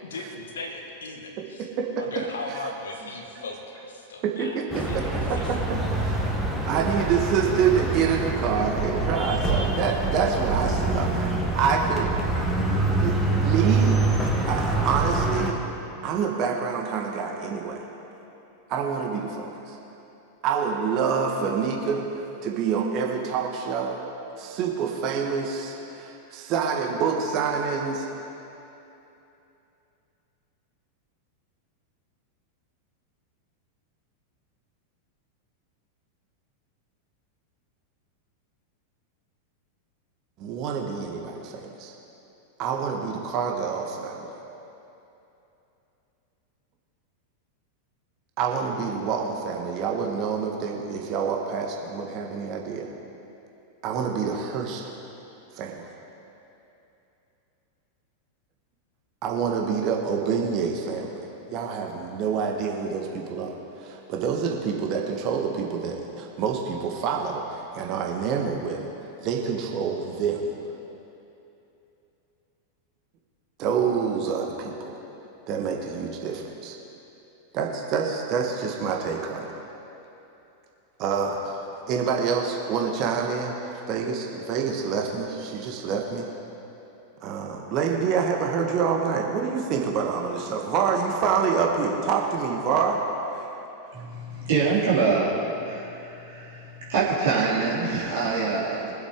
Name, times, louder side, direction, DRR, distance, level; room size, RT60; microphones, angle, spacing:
voice 1, 0.0-5.4, left 3 dB, 65° left, 2 dB, 1.8 m, -38 dB
voice 2, 4.2-6.3 6.7-12.1 13.0-14.1 14.5-15.6 16.0-17.8 18.7-19.8 20.4-22.1 22.4-24.0 24.4-28.1 40.4-41.9 42.6-44.3 48.4-52.9 53.8-54.9 55.5-55.9 59.2-68.8 69.2-70.6 73.6-75.0 75.5-76.7 77.5-79.5 81.0-81.6 81.9-86.3 87.2-93.0 93.3-93.5, right 6 dB, 40° right, 0 dB, 1.4 m, -27 dB
Chinatown Sidewalk noisy, 4.7-15.5, right 2 dB, 10° left, 1.6 m, -25 dB
voice 3, 93.9-95.4 95.6-98.9, right 4 dB, 55° right, -7 dB, 3.1 m, -25 dB
23.5 x 8.1 x 3.7 m, 2.9 s
figure-of-eight pair, 90°, 0 cm